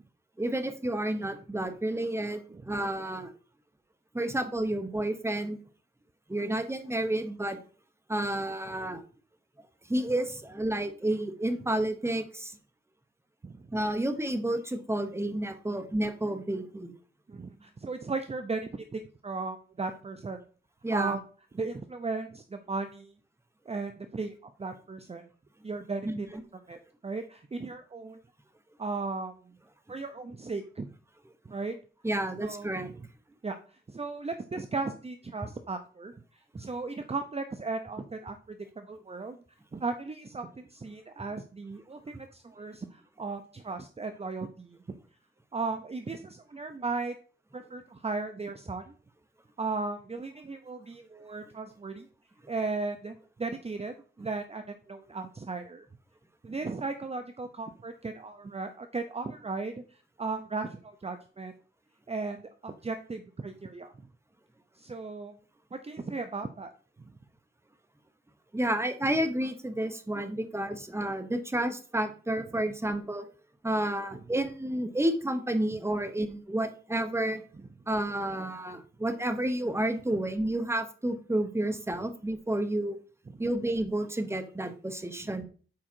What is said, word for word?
even if you are not blood related. Uh, for example, your boyfriend, you're not yet married, but uh, he is like a in politics. Uh, you'll be able to call a nepo nepo baby. Mhm. So it's like you're benefiting from that person, Yeah, um, the influence, the money, and the fame of that person. You're benefiting from it, right? In your own, um, for your own sake, right? yeah, that's So correct. yeah. So let's discuss the trust factor. So in a complex and often unpredictable world, family is often seen as the ultimate source of trust and loyalty. Um, a business owner might prefer to hire their son, um, believing he will be more trustworthy and dedicated than an unknown outsider. This psychological comfort can, overri- uh, can override um, rational judgment and objective criteria. So, what can you say about that? Yeah, I, I agree to this one because uh, the trust factor, for example, uh, in a company or in whatever uh, whatever you are doing, you have to prove yourself before you you'll be able to get that position.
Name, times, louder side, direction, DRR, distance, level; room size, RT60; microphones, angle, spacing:
voice 1, 0.4-3.3 4.1-5.6 6.3-7.6 8.1-9.0 9.9-12.6 13.7-16.9 20.8-21.2 26.0-26.4 32.0-32.9 68.5-73.3 73.6-77.4 77.9-83.0 83.4-85.4, right 1 dB, 10° right, 7 dB, 0.9 m, -30 dB
voice 2, 17.3-20.4 20.9-21.2 21.5-23.1 23.7-25.2 25.6-26.3 26.7-26.8 27.0-28.2 28.8-29.6 29.9-30.9 31.5-31.8 32.4-32.9 33.4-36.1 36.5-39.4 39.7-45.0 45.5-47.1 47.5-48.9 49.6-52.1 52.5-55.9 56.4-59.8 60.2-61.5 62.1-63.9 64.8-65.4 65.7-66.7 67.0-67.1, right 3 dB, 30° right, 8 dB, 0.6 m, -36 dB
7.5 x 4.8 x 4.5 m, 0.41 s
wide cardioid pair, 105°, 21 cm